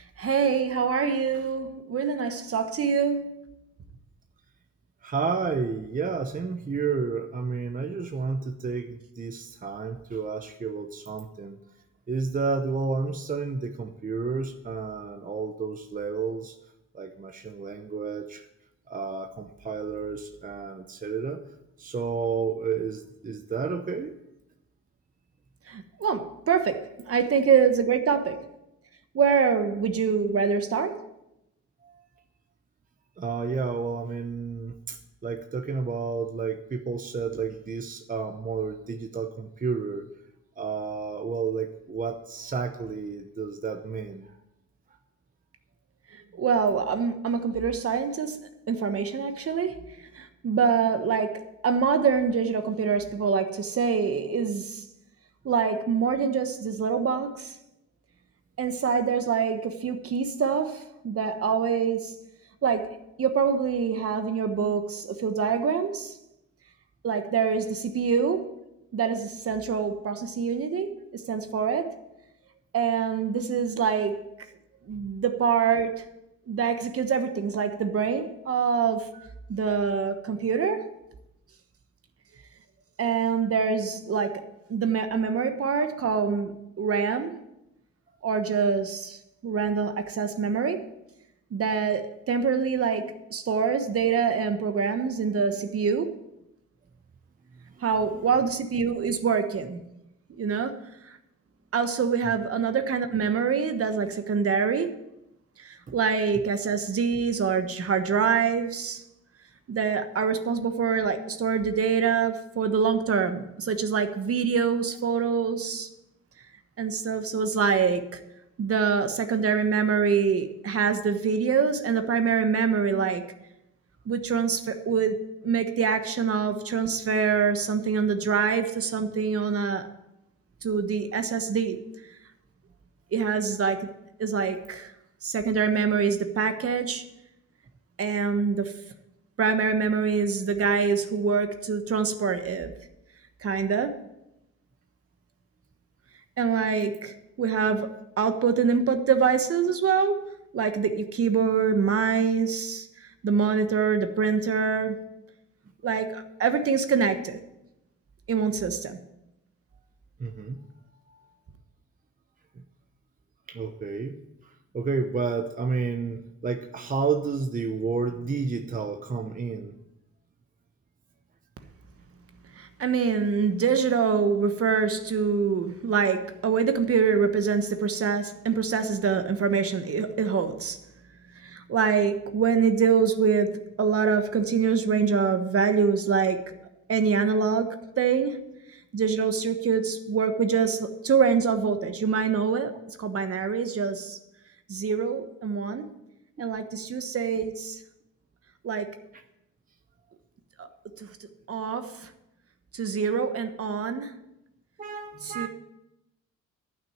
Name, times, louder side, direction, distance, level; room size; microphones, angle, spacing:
voice 1, 0.0-3.5 25.7-28.5 29.1-31.0 46.3-49.8 50.1-54.8 55.4-57.5 58.6-62.1 62.6-62.9 63.2-66.1 67.0-68.5 68.9-71.9 72.7-74.2 74.9-76.0 76.5-79.1 79.5-80.9 83.0-84.4 84.7-87.3 88.2-89.2 89.4-90.8 91.5-96.2 97.8-99.8 100.4-100.8 101.7-105.0 105.6-109.0 109.7-115.9 116.8-118.2 118.6-123.2 124.1-129.9 130.6-131.8 133.1-133.9 134.2-134.9 135.2-137.1 138.0-138.8 139.4-142.7 143.4-144.0 146.4-150.2 150.5-152.9 153.2-155.0 155.8-157.4 158.3-159.0 172.6-180.8 181.4-186.5 186.9-188.4 188.9-192.7 193.0-194.2 194.7-195.9 196.4-197.8 198.6-198.9 200.6-200.7 201.0-201.1 201.5-201.9 202.7-204.1 205.2-205.5, right 6 dB, 50° right, 1.2 m, -25 dB
voice 2, 5.0-11.6 12.1-16.6 16.9-18.5 18.9-21.4 21.8-24.1 31.8-31.9 33.2-40.1 40.6-44.3 79.1-79.2 97.7-97.8 98.1-98.2 160.2-160.6 161.1-161.2 163.5-164.1 164.4-169.7 199.1-199.2 204.8-205.5, right 5 dB, 25° right, 0.8 m, -31 dB
11.0 x 6.1 x 8.9 m
cardioid pair, 90°, 30 cm